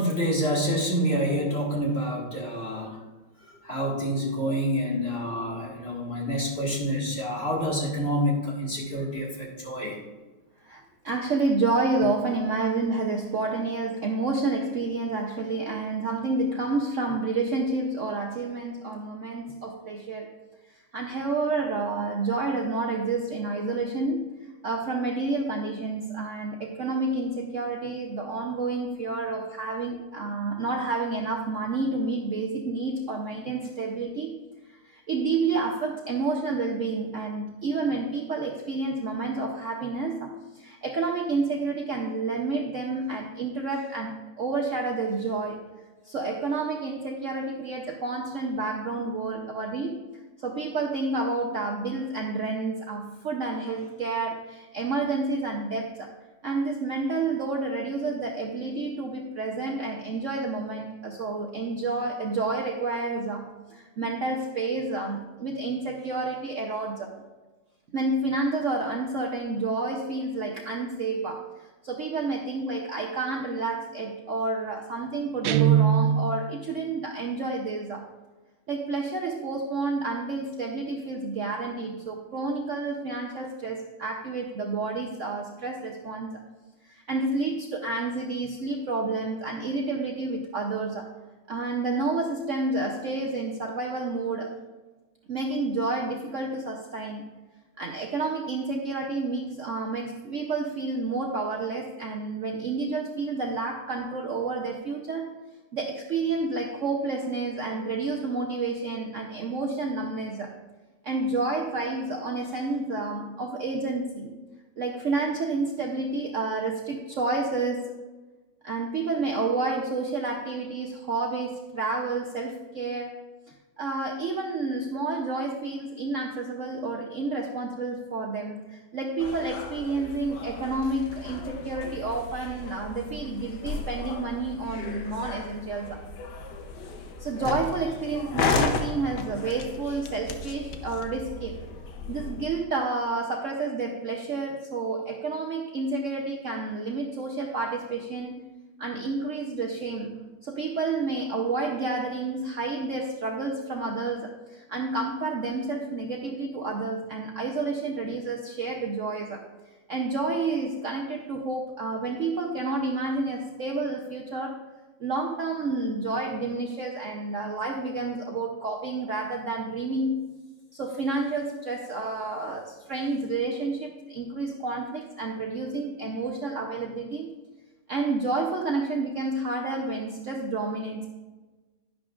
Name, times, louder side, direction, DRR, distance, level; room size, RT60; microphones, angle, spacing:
voice 1, 0.0-3.0 3.4-10.0, equal, 35° left, -3 dB, 2.2 m, -27 dB
voice 2, 10.6-20.3 20.7-24.3 24.6-34.4 34.7-45.7 46.0-50.0 50.4-56.1 56.4-67.2 67.9-78.1 78.7-86.4 86.8-91.1 91.5-94.5 95.3-97.4 97.8-105.3 105.7-110.6 111.0-114.3 114.8-117.9 118.6-123.2 123.5-136.0 137.2-141.6 142.1-148.4 148.8-159.5 159.9-164.6 165.0-170.2 170.7-177.4 177.9-181.1, right 3 dB, 55° right, 0 dB, 0.9 m, -30 dB
Guitar, 75.4-76.6, right 9 dB, 85° right, 1.3 m, -21 dB
sound 1, 129.2-142.5, left 4 dB, 70° left, 1.4 m, -34 dB
11.0 x 11.0 x 2.5 m, 1.2 s
omnidirectional pair, 2.0 m